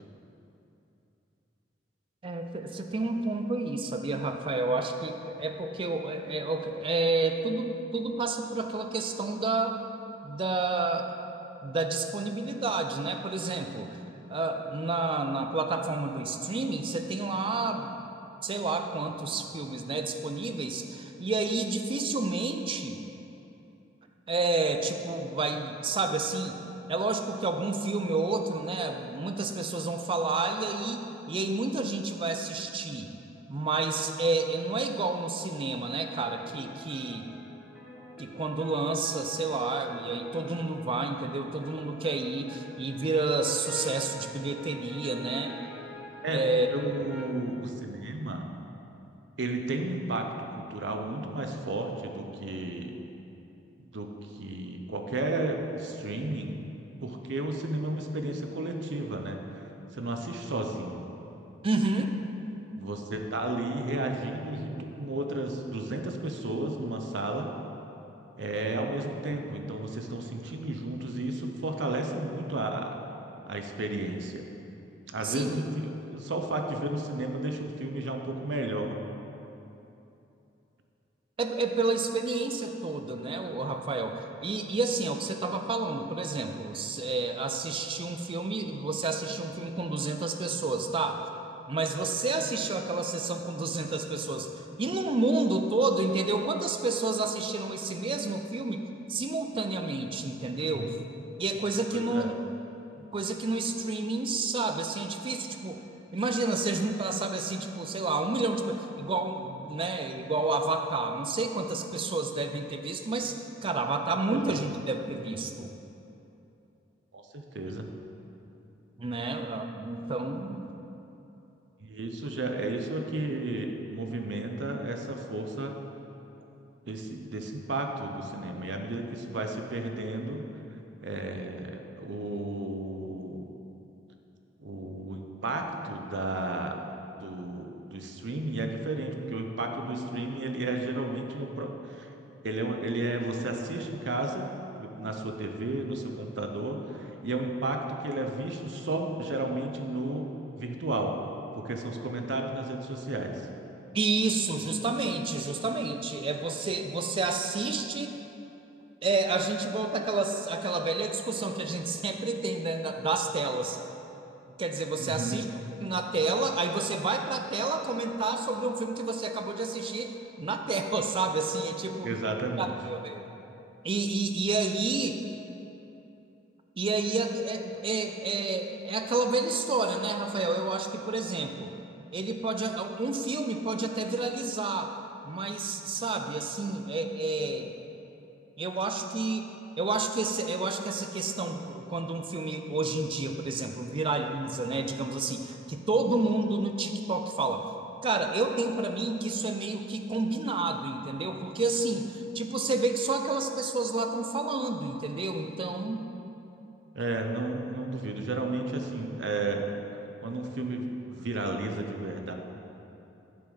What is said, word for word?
É, você tem um ponto aí, sabia, Rafael? Eu acho que é porque o- é, é, o- é, tudo, tudo passa por aquela questão da, da, da disponibilidade, né? Por exemplo, ah, na, na plataforma do streaming, você tem lá, sei lá quantos filmes, né, disponíveis, e aí dificilmente. É, tipo, vai, sabe assim, é lógico que algum filme ou outro, né, muitas pessoas vão falar e aí, e aí muita gente vai assistir, mas é, é- não é igual no cinema, né, cara, que, que, que quando lança, sei lá, e aí todo mundo vai, entendeu? Todo mundo quer ir e vira sucesso de bilheteria, né? É, porque o, o cinema, ele tem um impacto cultural muito mais forte do que do que qualquer streaming, porque o cinema é uma experiência coletiva, né? Você não assiste sozinho. Uhum. Você tá ali reagindo junto com outras duzentas pessoas numa sala, é, ao mesmo tempo. Então vocês estão sentindo juntos e isso fortalece muito a, a experiência. Às vezes o Sim, fi- só o fato de ver no cinema deixa o filme já um pouco melhor. É, é pela experiência toda, né, o Rafael? E, e assim, é o que você estava falando, por exemplo, s- é, assistir um filme, você assistiu um filme com duzentas pessoas, tá? Mas você assistiu aquela sessão com duzentas pessoas. E no mundo todo, entendeu? Quantas pessoas assistiram esse mesmo filme simultaneamente, entendeu? E é coisa que Pois é. não, coisa que no streaming, sabe, assim, é difícil, tipo, imagina você juntar, sabe, assim, tipo, sei lá, um milhão de, pe- igual, né, igual Avatar, não sei quantas pessoas devem ter visto, mas, cara, Avatar muita gente deve ter visto, Com certeza. né, então, E isso já é isso que movimenta essa força desse, desse impacto do cinema. E à medida que isso vai se perdendo, é, o, o, o impacto da, do, do streaming é diferente, porque o impacto do streaming ele é geralmente no, pró- ele é, um- ele é você assiste em casa, na sua T V, no seu computador, e é um impacto que ele é visto só geralmente no virtual, porque são os comentários nas redes sociais. isso, justamente, justamente, é você, você assiste. É, a gente volta àquela, àquela velha discussão que a gente sempre tem, né, da- das telas. Quer dizer, você assiste Uhum. um filme na tela, aí você vai para a tela comentar sobre um filme que você acabou de assistir na tela, sabe? Assim, é tipo. Exatamente. E, e, e aí, e aí é, é, é, é aquela velha história, né, Rafael? Eu acho que, por exemplo, ele pode. Um filme pode até viralizar, mas, sabe, assim, é, é eu acho que eu acho que esse, eu acho que essa questão quando um filme hoje em dia, por exemplo, viraliza, né, digamos assim, que todo mundo no TikTok fala. Cara, eu tenho para mim que isso é meio que combinado, entendeu? Porque assim, tipo, você vê que só aquelas pessoas lá estão falando, entendeu? Então, É, não, não duvido. Geralmente, assim, é, quando um filme viraliza de verdade,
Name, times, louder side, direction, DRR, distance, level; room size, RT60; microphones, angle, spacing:
voice 1, 2.2-9.8 10.2-11.1 11.6-14.0 14.3-18.1 18.4-23.0 24.3-26.6 26.9-33.1 33.5-37.3 38.2-45.5 46.3-46.7 61.6-62.1 75.2-75.5 81.4-91.2 91.7-98.8 99.1-100.9 101.4-102.3 103.1-105.8 106.1-113.4 113.6-115.7 119.0-120.8 153.9-158.2 159.0-163.8 164.6-165.4 165.8-172.2 172.6-173.3 173.8-175.2 176.8-181.7 182.1-184.9 185.2-187.8 188.6-189.5 189.8-197.7 198.0-206.1, right 3 dB, 30° right, 6 dB, 0.4 m, -30 dB
Creepy Amish Man, 35.8-47.2, equal, 5° right, 1.1 m, -45 dB
voice 2, 46.7-48.4 49.4-50.3 50.6-52.9 53.9-54.1 54.3-56.6 57.0-59.4 59.9-61.1 62.7-67.5 68.4-73.0 73.5-74.4 75.1-79.0 100.6-101.0 101.9-102.3 114.3-114.6 115.4-115.5 117.1-117.9 121.8-125.8 126.9-130.5 131.0-133.5 134.6-136.8 137.2-142.1 142.4-144.5 144.8-150.3 150.6-151.2 151.5-153.5 165.0-165.4 172.0-172.7 207.0-209.6 210.2-212.3, right 2 dB, 80° right, 4 dB, 0.7 m, -33 dB
7.7 x 6.9 x 4.0 m, 2.9 s
head